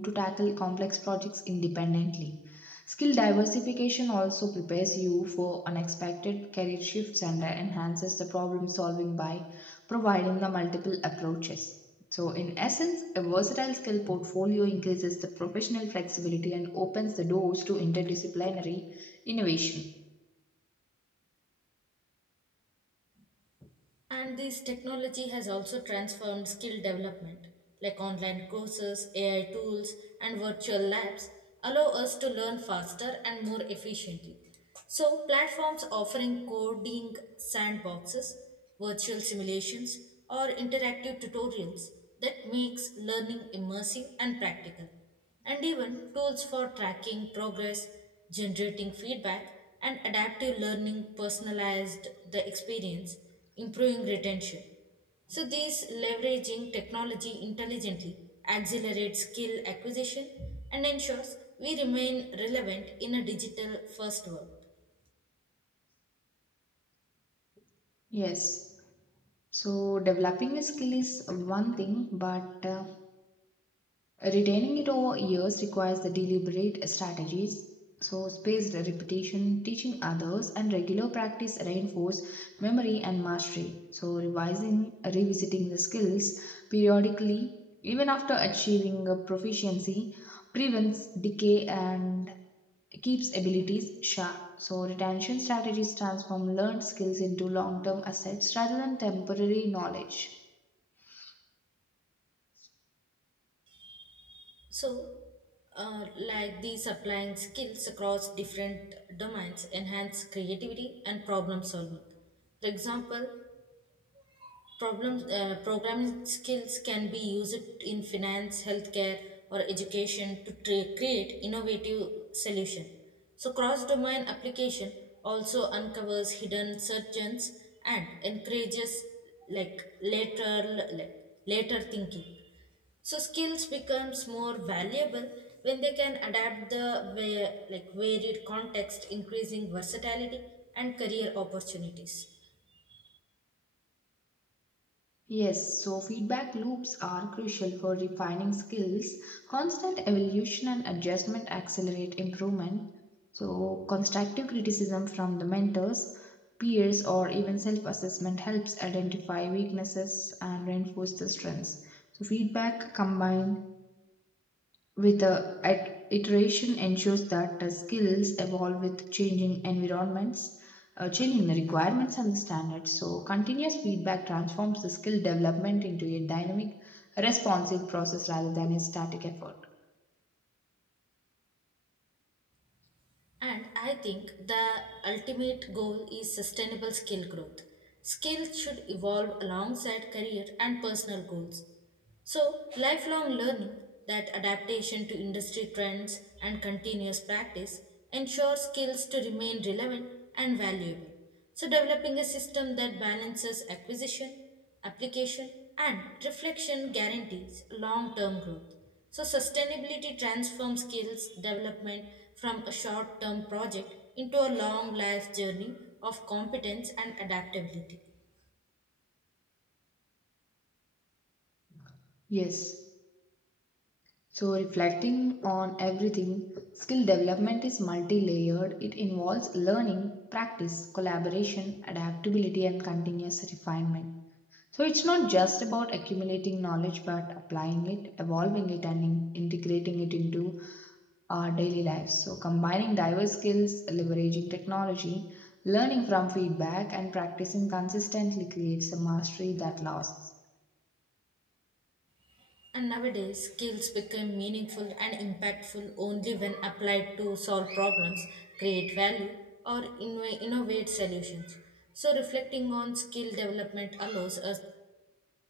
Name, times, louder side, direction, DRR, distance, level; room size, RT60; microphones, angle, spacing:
voice 1, 0.0-11.7 12.1-19.9 68.1-68.6 69.5-73.0 74.2-77.6 78.0-87.5 87.8-92.3 93.0-100.4 101.1-101.3 145.3-152.9 153.3-156.3 156.6-163.6 165.0-179.5 222.3-222.7 224.3-226.4 226.7-234.1 234.5-240.9 241.3-250.3, left 1 dB, 10° left, 4 dB, 1.6 m, -30 dB
voice 2, 24.1-27.5 27.8-29.9 30.2-31.3 31.6-34.3 34.9-38.3 38.8-40.0 40.3-41.9 42.2-44.9 45.4-47.9 48.3-49.4 49.8-53.1 53.6-54.6 55.3-61.3 61.6-64.5 103.8-105.1 105.7-112.0 112.6-113.3 114.4-122.9 123.4-124.9 125.2-127.5 127.8-129.0 129.5-129.7 130.0-131.1 131.5-132.3 133.0-135.3 135.6-140.4 140.7-142.3 183.4-187.5 188.0-191.6 192.3-193.8 194.1-197.8 198.1-200.1 200.3-201.1 201.6-204.4 204.8-208.6 209.1-218.0 252.7-259.4 259.6-261.6 262.0-264.6, right 2 dB, 25° right, 6 dB, 2.0 m, -33 dB
25.0 x 19.5 x 8.3 m, 1.1 s
head